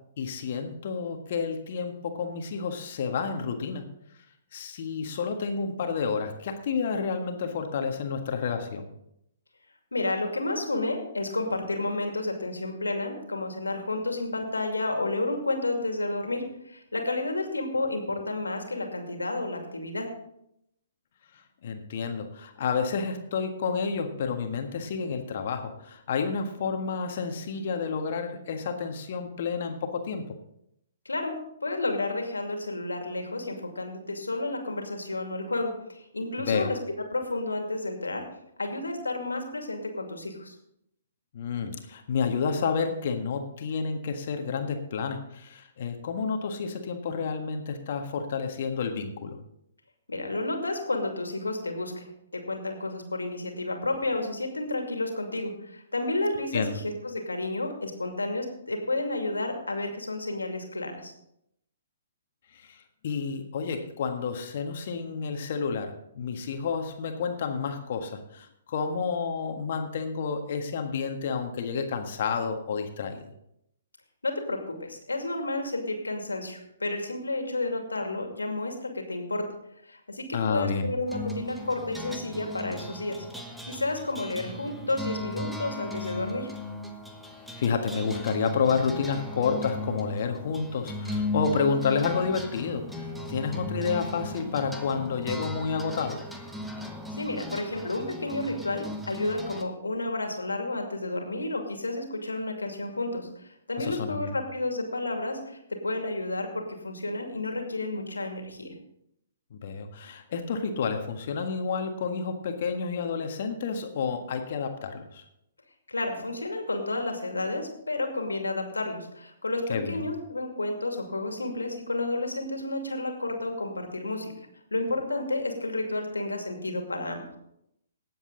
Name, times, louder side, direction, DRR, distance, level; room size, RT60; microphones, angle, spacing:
voice 1, 0.2-3.8 4.5-8.9 21.6-30.2 36.4-36.7 41.3-49.4 56.5-56.8 62.5-73.3 80.3-80.9 87.6-96.2 103.8-104.3 109.5-115.2 119.7-120.0, left 5 dB, 50° left, 5 dB, 1.6 m, -30 dB
voice 2, 9.9-20.1 31.1-36.8 37.1-38.2 38.6-40.6 50.1-52.1 52.3-61.1 74.2-79.4 79.9-83.3 83.6-86.5 97.1-108.7 115.9-124.3 124.7-127.4, left 2 dB, 80° left, 3 dB, 2.5 m, -31 dB
sound 1, 81.1-99.6, left 1 dB, ahead, 1.2 m, -37 dB
18.5 x 7.8 x 3.9 m, 0.77 s
figure-of-eight pair, 125°, 0 cm